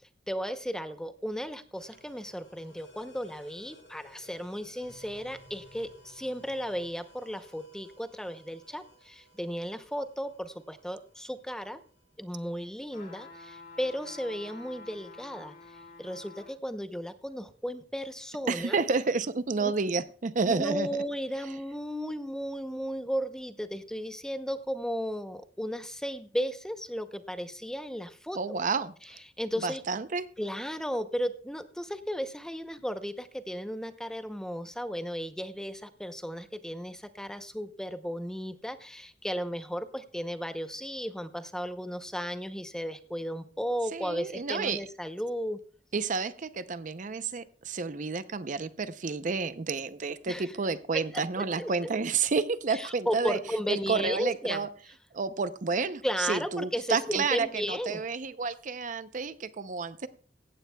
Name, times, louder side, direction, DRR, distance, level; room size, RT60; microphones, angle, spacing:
voice 1, 0.3-11.8 12.2-15.5 16.0-18.8 19.6-19.7 20.5-28.6 29.4-29.8 30.4-45.6 50.3-50.5 51.1-51.7 52.7-54.7 56.0-58.0, equal, 5° left, 9 dB, 0.7 m, -35 dB
sound 1, 1.7-13.1, equal, 90° left, 7.5 m, -57 dB
sound 2, 12.9-16.6 17.1-17.2, left 3 dB, 50° left, 2.5 m, -49 dB
voice 2, 18.5-20.9 28.3-28.9 29.6-30.3 43.9-44.8 45.9-53.4 53.7-54.7 55.1-60.1, right 4 dB, 45° right, 13 dB, 0.6 m, -30 dB
16.5 x 15.0 x 2.3 m, 0.42 s
head